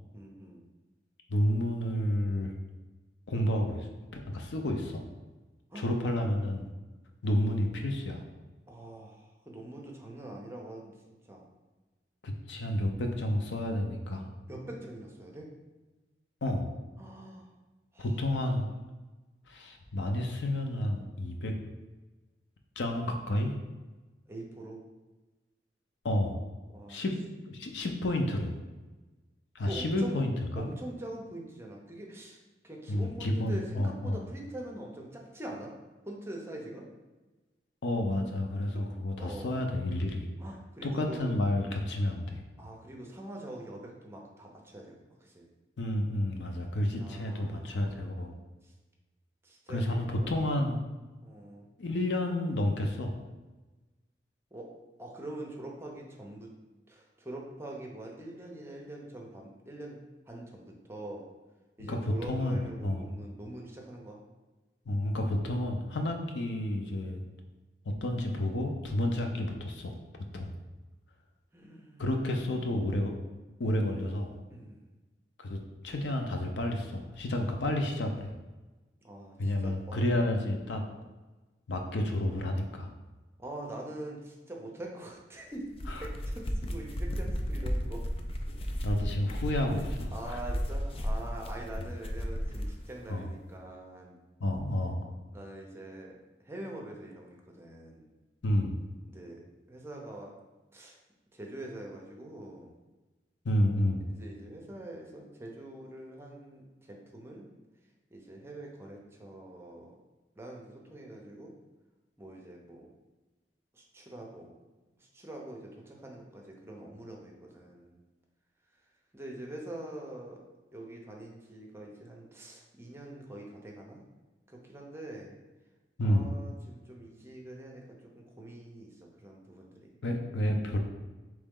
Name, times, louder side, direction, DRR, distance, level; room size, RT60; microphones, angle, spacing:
voice 1, 0.1-0.7 5.7-5.9 8.7-10.9 11.3-11.4 14.5-15.5 17.0-17.5 17.9-18.1 24.3-24.8 26.7-27.0 29.6-30.2 30.5-32.4 32.6-35.7 36.1-36.9 39.2-39.6 40.4-41.3 42.6-45.5 47.0-48.0 48.6-48.7 49.4-50.4 51.2-51.7 54.5-54.7 55.0-56.5 56.9-60.0 60.3-61.2 61.8-64.2 69.1-69.4 71.5-72.1 74.5-74.8 79.0-80.2 83.4-85.7 86.0-88.0 90.1-94.2 95.3-96.1 96.4-98.1 99.1-99.4 99.7-100.3 100.7-101.0 101.3-102.8 104.1-107.5 108.1-109.9 110.4-111.5 112.2-112.9 113.7-114.5 115.1-118.0 119.1-120.4 120.7-124.0 124.5-125.3 126.0-127.8 128.1-128.9 129.2-129.9, right 1 dB, 15° right, -1 dB, 0.6 m, -44 dB
voice 2, 1.3-2.5 3.3-3.9 4.1-5.0 5.7-6.7 7.2-8.2 12.2-14.2 16.4-16.7 18.0-18.7 19.5-21.5 22.8-23.5 26.0-26.4 26.9-27.1 27.5-28.6 29.5-30.7 32.9-34.2 37.8-40.3 40.8-42.4 45.8-48.3 49.7-50.8 51.8-53.2 61.9-63.0 64.9-67.2 68.0-70.0 70.3-70.5 72.0-73.1 73.6-74.4 75.4-75.6 75.8-78.3 79.4-80.8 81.7-82.9 85.9-86.0 88.8-90.4 91.8-91.9 93.1-93.3 94.4-95.1 98.4-98.8 103.4-104.1 126.0-126.3 130.0-130.8, left 1 dB, 85° left, 3 dB, 0.6 m, -30 dB
sound 1, 85.6-92.8, equal, 35° left, 0.4 m, -34 dB
4.0 x 3.2 x 3.7 m, 1.2 s
head